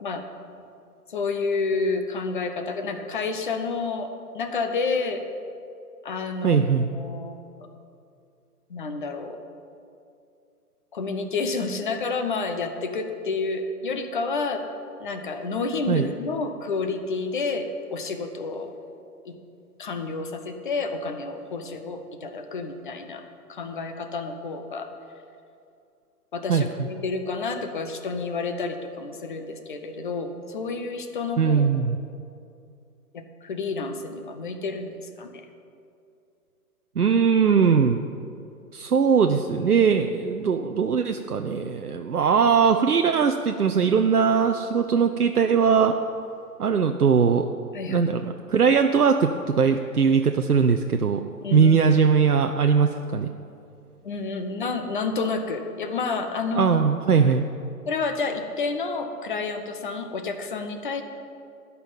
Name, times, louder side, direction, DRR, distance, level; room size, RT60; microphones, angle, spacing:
voice 1, 1.1-5.2 6.0-7.4 8.7-9.4 10.9-14.6 15.0-18.7 19.2-19.3 19.8-23.2 23.5-24.9 26.3-31.8 33.1-35.4 47.7-48.1 51.4-52.0 54.0-56.8 57.9-61.0, left 4 dB, 35° left, 6 dB, 0.9 m, -30 dB
voice 2, 6.4-6.9 15.9-16.1 26.5-26.6 31.4-32.0 37.0-38.0 38.7-46.0 46.6-47.4 47.9-51.2 51.5-53.3 56.6-57.4, right 6 dB, 70° right, 5 dB, 0.7 m, -20 dB
12.5 x 5.7 x 9.2 m, 2.5 s
figure-of-eight pair, 130°, 46 cm